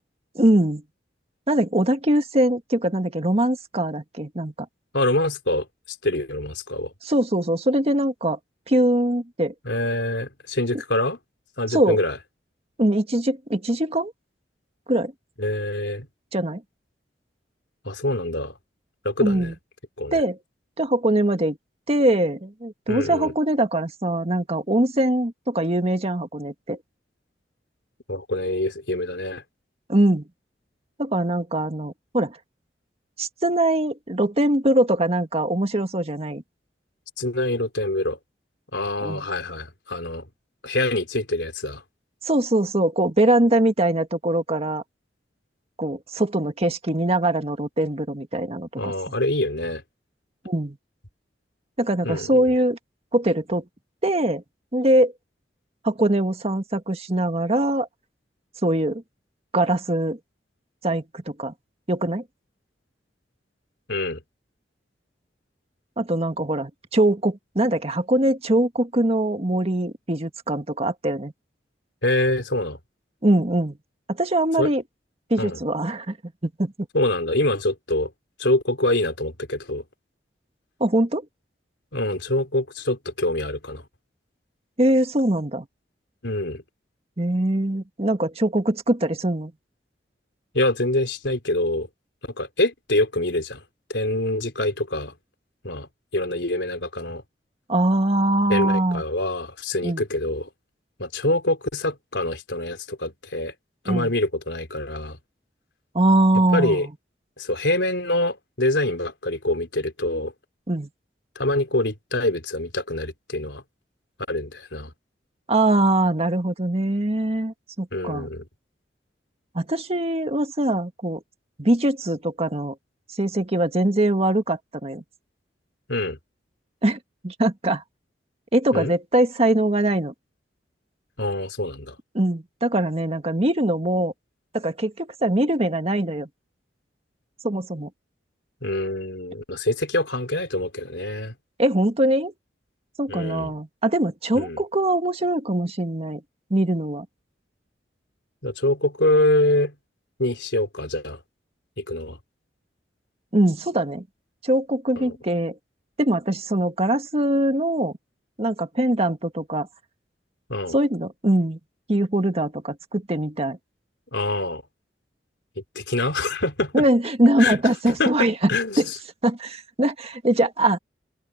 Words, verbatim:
うん。なんだっけ、小田急線っていうかなんだっけ、ロマンスカーだっけなんか。あ、ロマンスカー、知ってるよ、ロマンスカーは。そうそうそう。それでなんか、ピューンって、えー、新宿からさんじゅっぷんぐそらい。う、うん一時、一時間ぐらいえじゃない？ー、あ、そうなんだ。楽だね。うん。結構ね。で、で、箱根まで行って、どうせうんうん。箱根だからさ、なんか温泉とか有名じゃん、箱根って。ここね、有名だね。うん。だからなんかあの、ほら、室内露天風呂とかなんか面白そうじゃない？室内露天風呂。ああ、うん。はいはい。あの、部屋についてるやつだ。そうそうそう、こう、ベランダみたいなところから、こう、外の景色見ながらの露天風呂みたいなのとかああ、あれいいよね。うん。だからなんかうんうん。そういうホテル取って、で、箱根を散策しながら、そういうガラス細工とか、よくない？うん。あとなんかほら、彫刻、なんだっけ、箱根彫刻の森美術館とかあったよね。ええ、そうなの。うんうん。私はあんまそれ、り美うん。術はそうなんだ。今ちょっと、彫刻はいいなと思ったけど、あ、本当？うん、彫刻ちょっと興味あるかな。ええー、そうなんだ。うん。ええー、なんか彫刻作ったりすんの？いや、全然しないけど、なんか絵ってよく見るじゃん。展示会とか、まあ、いろんな有名な画家の展覧会ああは普通に行ー、うん、くけど、まあ、彫刻作家の人のやつとかってあまりうん。見ることないから、あやっぱり、あ、そう、平面のデザインばっかりこう見てると、うん。たまにこう立体物を見たくなるっていうのはあるんだよな。ああ、なるほどね。そっうか。ん。私はさ、こう、美術とかの成績は全然悪かったのよ。うん。なんか、絵とかうん。絶対才能がないの。ああ、そうなんだ。うん。だからね、なんか見るのも、だから結局さ、見る目がないのよ。そもそも。うーん。まあ、成績は関係ないと思うけどね。え、本当に？そうかうん。な。あ、でも彫うん。刻は面白いかもしんない。見るのは。じゃあ彫刻にしようか、じゃあ、行くのは。うん、そうだね。彫刻うん。見て、でも私そのガラスの、なんかペンダントとか、うん。そういうの、うん、キーホルダーとか作ってみたい。ああ、的な。ね、な、またさ、そうやってさ、な、えじゃあ、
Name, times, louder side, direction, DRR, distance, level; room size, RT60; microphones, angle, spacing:
voice 1, 0.3-0.8 1.5-4.5 7.0-8.4 8.7-9.5 11.7-12.0 12.8-14.1 14.9-15.1 16.3-16.6 19.2-19.5 20.1-20.4 20.8-21.6 21.9-26.8 29.9-30.2 31.0-32.4 33.2-36.4 39.0-39.2 42.2-44.8 45.8-48.9 50.4-50.8 51.8-52.8 53.1-53.6 54.0-54.4 54.7-55.1 55.8-57.9 58.6-59.0 59.5-60.2 60.8-61.5 61.9-62.2 66.0-71.3 73.2-73.8 74.1-74.8 75.3-76.2 76.4-76.9 80.8-81.3 84.8-85.7 87.2-89.5 97.7-99.0 99.8-100.0 103.8-104.1 105.9-106.9 110.7-110.9 115.5-118.3 119.5-121.2 121.6-122.7 123.2-125.0 126.8-127.0 127.2-127.8 128.5-130.1 132.1-134.1 134.5-136.3 137.4-137.9 141.6-142.3 143.0-146.2 146.5-147.0 153.3-154.0 154.4-155.6 156.0-157.9 158.4-159.7 160.7-161.6 161.9-163.6 166.7-168.3 168.8-168.9 169.2-170.8, right 1 dB, 35° right, 1.7 m, -22 dB
voice 2, 4.9-5.7 6.0-6.9 9.6-11.2 11.6-12.2 15.4-16.1 17.8-18.5 19.0-19.5 20.0-20.2 22.9-23.3 28.1-29.4 37.2-38.2 38.7-40.2 40.6-41.8 48.8-49.8 52.0-52.5 63.9-64.2 72.0-72.8 74.6-74.7 75.4-75.6 76.9-78.1 78.4-79.8 81.9-83.8 86.2-86.6 90.5-91.9 92.4-93.6 93.9-95.1 95.6-97.2 98.5-100.5 101.0-103.5 103.8-105.2 106.5-106.9 107.4-110.3 111.4-113.6 114.3-114.9 117.9-118.5 125.9-126.2 128.7-128.9 131.2-132.0 138.6-141.3 143.1-143.5 144.4-144.6 148.4-149.7 150.2-151.2 151.8-152.2 155.0-155.2 160.5-160.8 164.1-164.6 165.8-166.8 167.4-167.6 168.0-169.0, left 1 dB, 85° left, 3.8 m, -25 dB
open air
head